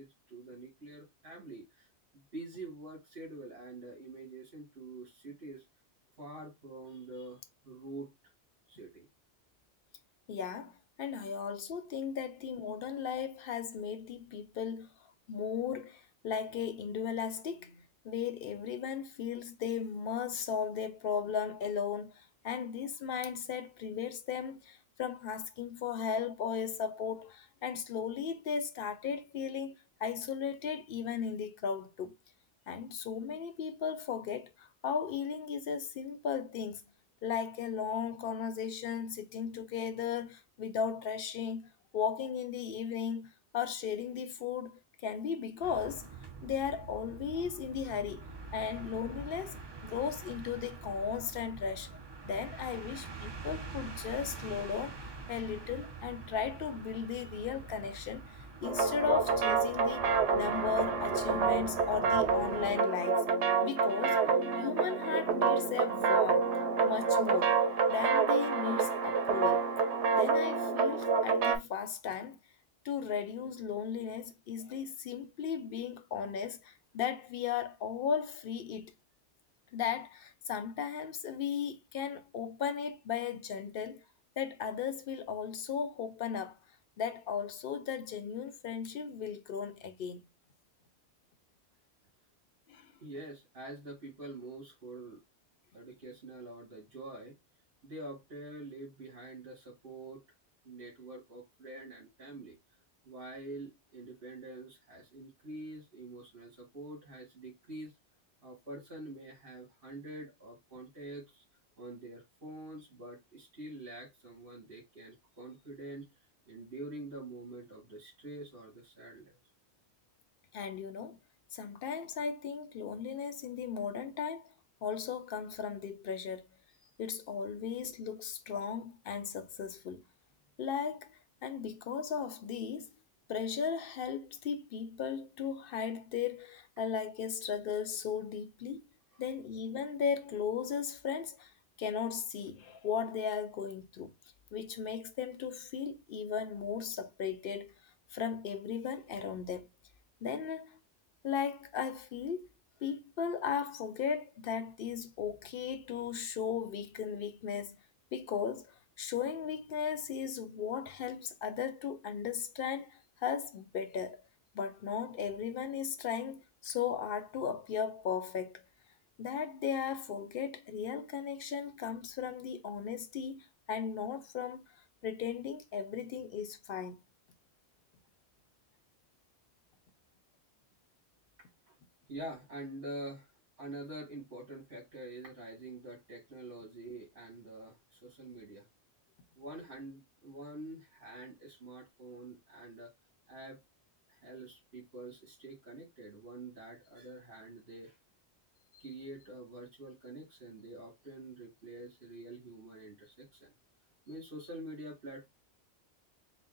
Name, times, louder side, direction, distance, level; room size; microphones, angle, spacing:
voice 1, 0.0-1.9 2.3-5.6 6.2-8.1 8.7-9.1 93.0-95.2 95.7-97.4 97.8-100.2 100.6-102.6 103.0-107.9 108.4-111.4 111.8-116.1 116.5-119.4 126.8-126.9 181.7-181.8 182.1-183.3 183.6-188.7 189.3-192.9 193.3-193.6 194.1-197.9 198.8-203.5 204.1-205.3, right 2 dB, 60° right, 1.9 m, -46 dB
voice 2, 10.3-14.9 15.3-32.1 32.7-36.8 37.2-41.6 41.9-46.1 46.4-52.0 52.2-55.0 55.3-60.1 60.3-63.3 63.6-64.2 64.5-66.5 66.8-67.6 67.9-69.7 70.1-72.4 72.8-78.9 79.7-84.0 84.4-86.6 87.0-90.2 92.7-92.9 120.5-121.2 121.5-124.5 124.8-126.5 127.0-130.0 130.6-132.9 133.3-138.8 139.2-141.5 141.8-144.1 144.5-147.7 148.1-149.7 150.2-150.8 151.2-152.5 152.8-157.8 158.1-164.2 164.5-168.6 169.2-174.6 175.0-177.0 198.7-198.8, left 7 dB, 60° left, 0.7 m, -36 dB
sound 1, 45.6-62.8, right 4 dB, 35° right, 0.4 m, -46 dB
sound 2, 58.6-71.6, right 5 dB, 85° right, 1.0 m, -28 dB
4.0 x 2.1 x 3.7 m
omnidirectional pair, 1.1 m